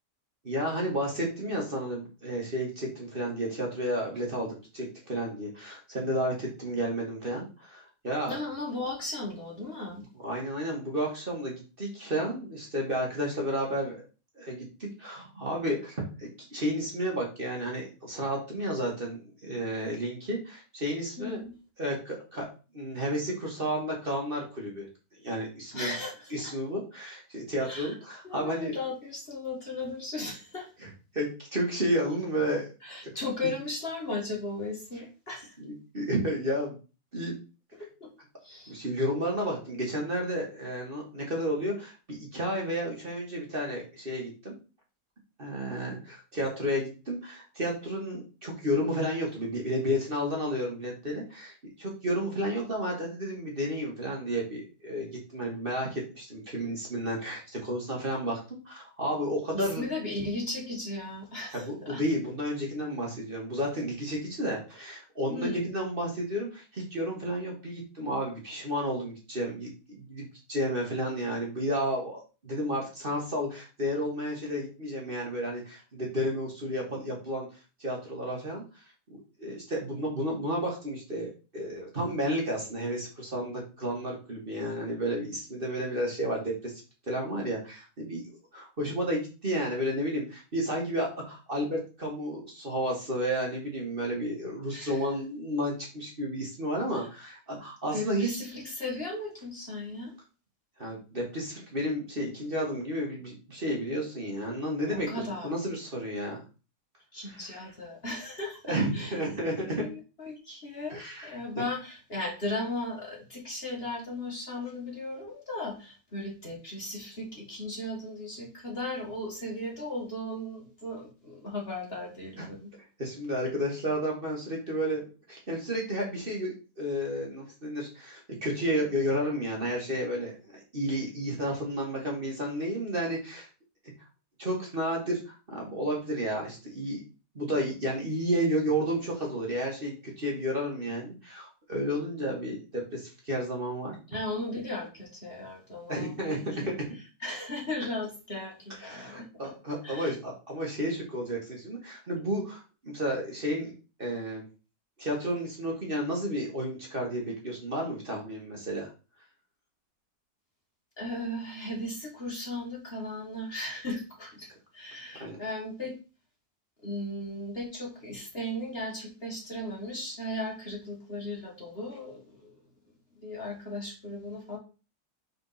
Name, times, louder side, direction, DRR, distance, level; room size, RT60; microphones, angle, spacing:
voice 1, 0.4-8.4 10.2-14.0 14.4-21.4 21.8-22.5 22.7-24.9 25.2-25.9 26.3-28.8 30.8-32.7 35.6-36.8 37.1-37.3 38.7-44.5 45.4-59.9 61.5-69.7 70.0-77.5 77.8-78.6 79.4-86.7 87.1-98.3 100.8-106.4 107.3-107.6 108.7-109.8 110.9-111.4 122.4-122.5 123.0-125.0 125.3-133.5 134.4-137.0 137.4-143.9 145.9-146.7 148.8-153.7 154.0-154.4 155.0-158.9 165.1-165.4, equal, 30° right, -2 dB, 2.0 m, -32 dB
voice 2, 8.3-10.0 21.2-21.6 25.7-26.5 27.6-27.9 28.2-30.7 32.8-35.6 37.8-38.1 38.4-38.8 59.5-62.0 65.3-65.6 94.7-95.0 97.9-100.1 104.9-105.5 107.1-109.2 109.6-109.9 110.2-122.7 144.1-146.7 147.2-149.2 149.8-150.1 161.0-164.5 164.7-166.0 166.8-172.5 173.2-174.6, left 2 dB, 35° left, -2 dB, 2.0 m, -36 dB
4.8 x 4.5 x 5.8 m, 0.33 s
omnidirectional pair, 1.9 m